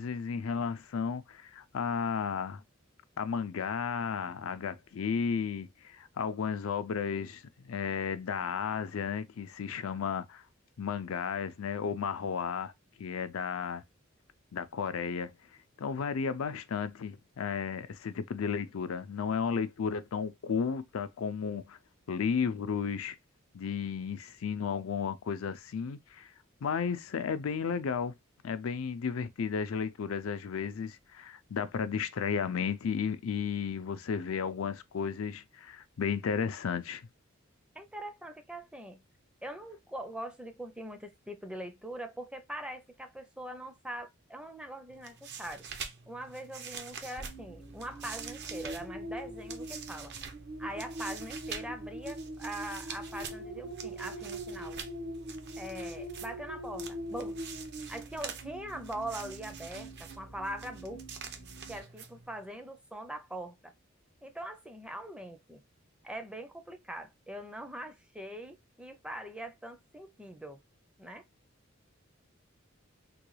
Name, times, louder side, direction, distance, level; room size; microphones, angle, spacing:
voice 1, 0.0-2.6 3.2-10.4 10.8-12.7 13.0-13.8 14.5-15.3 15.8-21.8 22.1-23.2 23.5-26.3 26.6-28.1 28.4-37.1, left 6 dB, 80° left, 0.4 m, -33 dB
voice 2, 37.8-39.0 39.4-45.6 46.1-50.1 50.6-54.8 55.6-57.4 57.9-61.0 61.7-63.7 64.2-65.6 66.0-70.6 71.0-71.2, right 1 dB, 5° right, 0.5 m, -42 dB
sound 1, 44.9-62.5, right 6 dB, 55° right, 0.6 m, -46 dB
sound 2, 47.2-61.8, right 1 dB, 90° right, 1.4 m, -43 dB
3.7 x 2.3 x 3.1 m
head